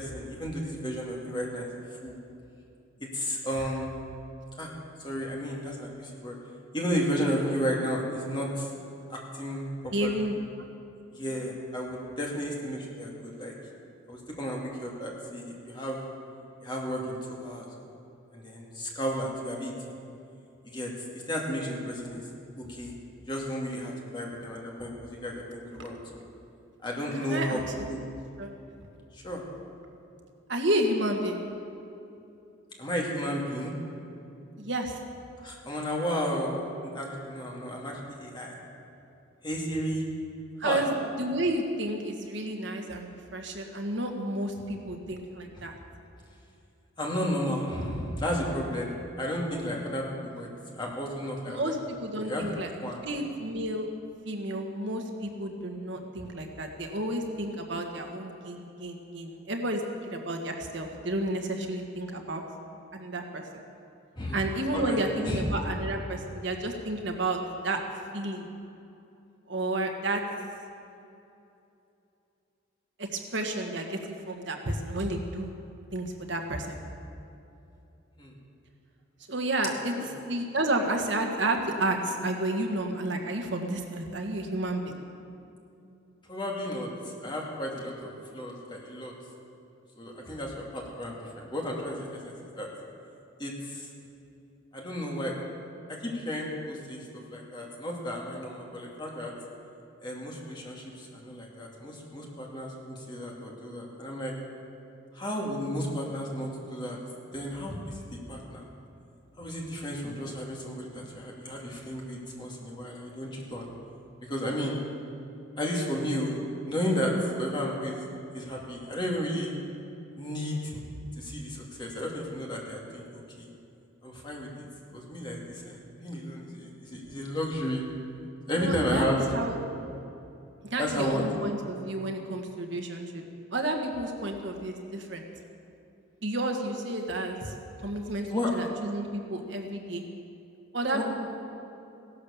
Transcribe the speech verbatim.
person, even though this version of me right now is a fool. It's um ah sorry, I mean that's an abusive word. Even though the version of me right now is not acting properly, You yeah, I would definitely still make sure they are good. Like I would still come and wake you up and see if you have you have work in two hours, oh, and then scowl until you have eaten. You get you still have to make sure the person is okay. You just don't really have to vibe with them at that point because you guys are going through one. So I don't know can I how ask you a people. question? Sure. Are you a human being? Am I a human being? Yes. I'm on a wow. Actually, no, I'm not. I'm actually A I. Hey Siri. Hi. Because the way you think is really nice and refreshing, and not most people think like that. I'm not normal. That's the problem. I don't think like other people, but I'm also not like other Most people. people So you don't have to think pick one. like, be it male, female, most people do not think like that. They always think about their own gain, gain, gain. Everybody's thinking about themselves. They don't necessarily think about another person. And even when they're thinking about another person, they're just thinking about that feeling or that expression they're getting from that person when they do things for that person. So yeah, it's the- that's what I'm asking. I, I have to ask, like, were you normal? Like, are you from this earth? Are you a human being? Probably not. I have quite a lot of flaws, like a lot. So I think that's why part of why I'm different. What I'm trying to say in essence is that it's I don't know why I keep hearing people say stuff like that. Not that I'm not normal, but the fact that uh, most relationships are not like that. Most most partners won't say that or do that. And I'm like, how would most partners not do that? Then how is it a partner? How is it different from just having somebody that you have, you have a fling with once in a while and you don't cheat on? Because I mean, at least for me, oh, knowing that whoever I'm with is happy, I don't even really need to see the success. I don't need to know that they are doing okay. I'm fine with it. Because me, like this, eh, being alone is a, is a, is a luxury. Every No, time I have, that's how that's that's how your own what? point of view when it comes to relationship. Other people's point of view is different. Yours, you say it as commitment to each other, What? choosing people every day. Other, What?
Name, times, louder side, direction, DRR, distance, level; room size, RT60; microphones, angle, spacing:
voice 1, 0.0-1.7 2.0-2.1 3.0-3.9 4.6-4.7 5.0-6.3 6.7-8.7 9.1-10.2 11.1-13.5 14.1-16.0 16.6-17.8 18.3-19.9 20.6-22.2 22.6-22.9 23.2-26.0 26.8-28.0 29.1-29.4 32.8-33.7 35.4-38.6 39.4-40.0 40.6-40.8 45.5-45.6 47.0-51.7 52.2-52.4 52.8-53.0 64.2-64.4 64.7-65.0 65.3-65.4 78.2-78.3 80.0-80.1 86.3-86.9 87.2-89.1 90.0-92.7 93.4-93.9 94.7-95.3 95.9-99.3 100.0-104.3 105.1-107.0 107.3-108.6 109.4-113.7 114.2-114.8 115.6-116.4 116.7-117.9 118.3-119.5 120.2-120.8 121.2-123.5 124.0-124.5 124.9-127.8 128.5-129.3 130.8-131.2 138.3-138.5 140.9-141.0, equal, 25° left, -2 dB, 2.4 m, -33 dB
voice 2, 9.9-10.3 27.2-27.6 28.4-28.5 30.5-31.4 34.6-35.0 40.6-40.9 41.2-45.7 51.5-52.7 53.0-53.9 54.2-62.4 62.9-63.6 64.3-67.8 68.1-68.5 69.5-70.2 73.0-75.5 75.9-76.8 79.3-79.9 80.3-84.9 128.6-129.1 129.3-129.6 130.7-133.2 133.5-135.2 136.2-137.4 137.8-140.0 140.7-141.0, right 1 dB, 60° right, 3 dB, 1.6 m, -31 dB
16.5 x 11.5 x 7.1 m, 2.7 s
head